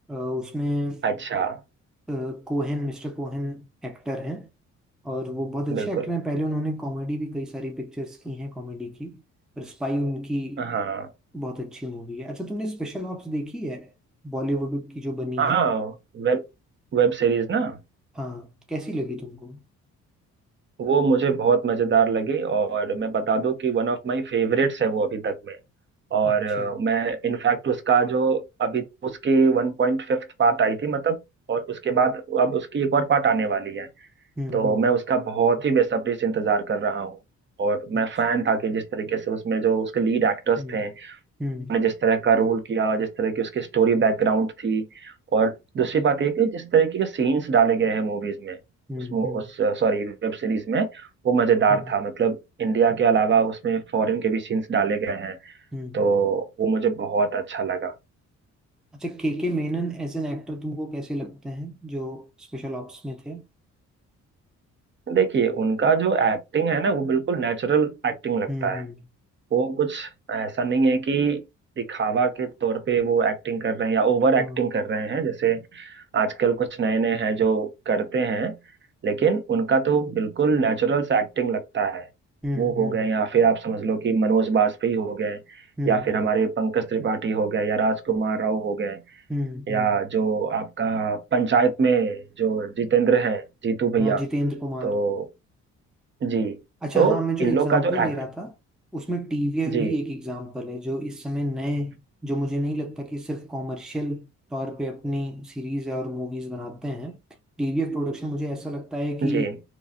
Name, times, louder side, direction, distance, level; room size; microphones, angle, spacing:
voice 1, 0.1-1.1 2.1-4.5 5.0-9.2 9.6-10.7 11.3-13.9 14.2-15.6 18.1-19.6 26.2-26.7 34.4-34.9 37.9-38.0 40.6-40.8 41.4-41.7 48.9-49.4 51.7-51.8 55.7-56.2 58.9-63.4 68.5-69.0 74.4-74.6 82.4-83.1 85.8-86.1 89.3-89.9 94.0-95.0 96.8-98.5 98.9-101.9 102.2-107.2 107.6-109.5, equal, ahead, 0.6 m, -30 dB
voice 2, 1.0-1.6 5.7-6.0 10.6-11.1 15.4-16.4 16.9-17.8 20.8-25.6 26.1-31.2 31.5-33.9 34.5-37.2 37.6-41.2 41.7-48.6 49.1-55.5 55.9-57.9 65.1-68.8 69.5-71.4 71.8-78.6 79.0-82.1 82.6-85.4 85.8-89.0 89.7-94.2 94.8-95.3 96.2-96.6 96.9-98.1 99.7-99.9 109.2-109.5, right 5 dB, 40° right, 0.8 m, -23 dB
3.0 x 2.4 x 2.6 m
cardioid pair, 90°, 30 cm